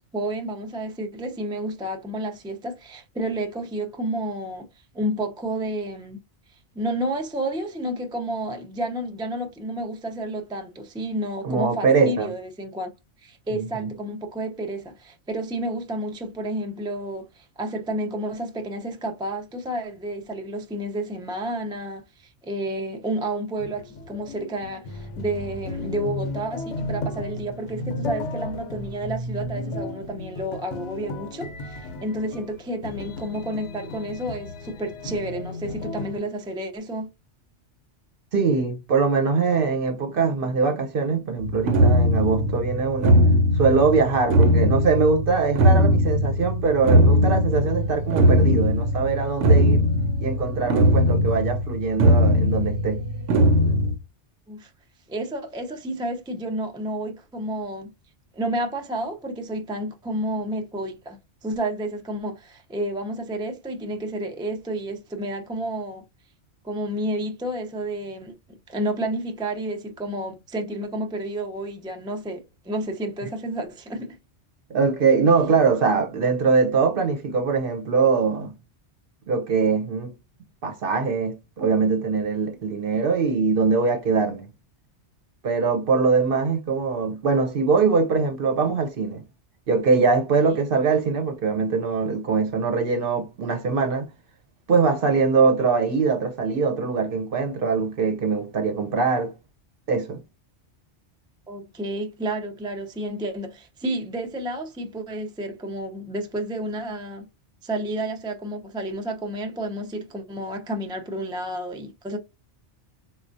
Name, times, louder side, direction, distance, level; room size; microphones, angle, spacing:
voice 1, 0.1-4.7 4.9-6.2 6.7-12.9 13.2-37.1 54.5-54.7 55.1-57.9 58.3-66.0 66.6-74.2 90.4-90.6 101.5-107.3 107.6-112.2, right 1 dB, 5° right, 0.3 m, -30 dB
voice 2, 11.4-12.3 13.5-13.9 38.3-43.2 43.6-49.8 50.2-53.0 74.7-78.5 79.3-80.1 80.6-84.5 85.4-89.2 89.7-94.1 94.7-99.3 99.9-100.2, right 4 dB, 55° right, 0.8 m, -22 dB
sound 1, 23.6-36.2, left 2 dB, 85° left, 1.0 m, -34 dB
sound 2, 41.4-53.9, equal, 90° right, 1.0 m, -19 dB
4.3 x 2.3 x 2.5 m
omnidirectional pair, 1.2 m